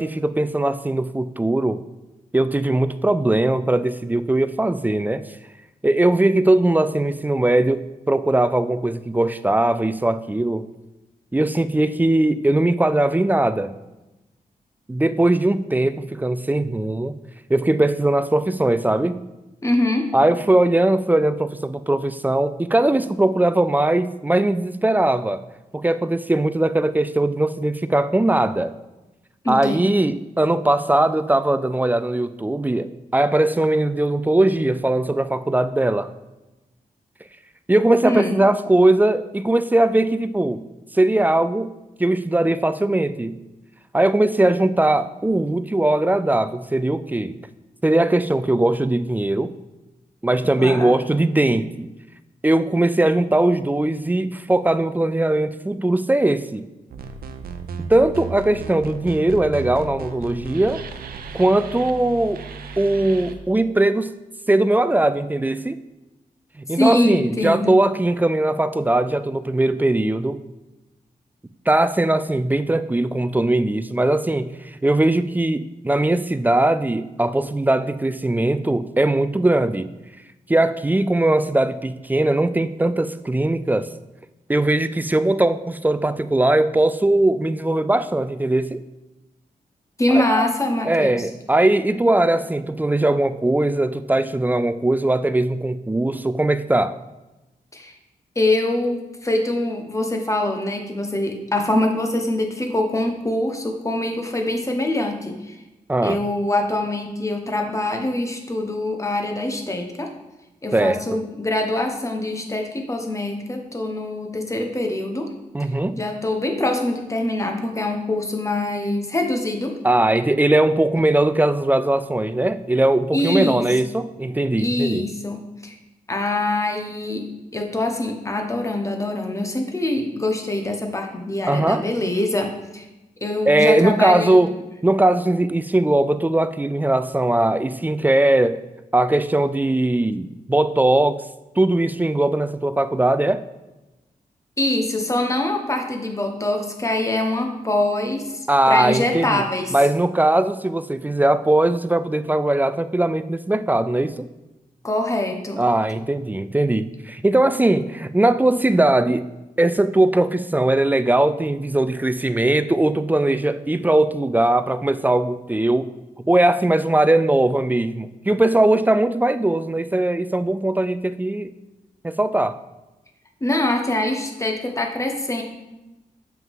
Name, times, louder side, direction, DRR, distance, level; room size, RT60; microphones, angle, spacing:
voice 1, 0.0-1.8 2.3-5.4 5.8-10.7 11.3-13.7 14.9-17.2 17.5-19.2 20.1-25.4 25.7-28.7 29.5-36.1 37.7-40.6 40.9-43.4 43.9-47.4 47.8-49.5 50.2-51.9 52.4-56.7 57.9-60.8 61.3-62.4 62.8-64.1 64.5-65.8 66.6-70.4 71.7-79.9 80.5-83.9 84.5-88.8 90.1-90.4 90.9-97.0 105.9-106.2 110.7-111.0 115.5-116.0 119.8-125.1 131.5-131.9 133.5-134.5 134.8-138.6 138.9-141.3 141.6-143.4 148.5-149.4 149.7-154.3 155.6-159.3 159.6-165.9 166.3-171.5 172.0-172.6, right 1 dB, 10° right, 13 dB, 0.3 m, -20 dB
voice 2, 19.6-20.1 29.4-29.8 38.0-38.4 50.6-50.9 66.8-67.8 90.0-91.3 97.7-97.9 98.3-105.6 106.0-110.1 110.6-115.3 116.0-119.8 123.1-123.7 124.6-125.7 126.1-127.3 127.5-132.9 133.2-134.4 144.6-149.7 154.8-155.6 173.4-175.4, left 1 dB, 20° left, 3 dB, 1.1 m, -24 dB
sound 1, 56.9-63.4, right 5 dB, 90° right, 0.5 m, -35 dB
7.3 x 5.8 x 3.6 m, 1.0 s
cardioid pair, 85°, 15 cm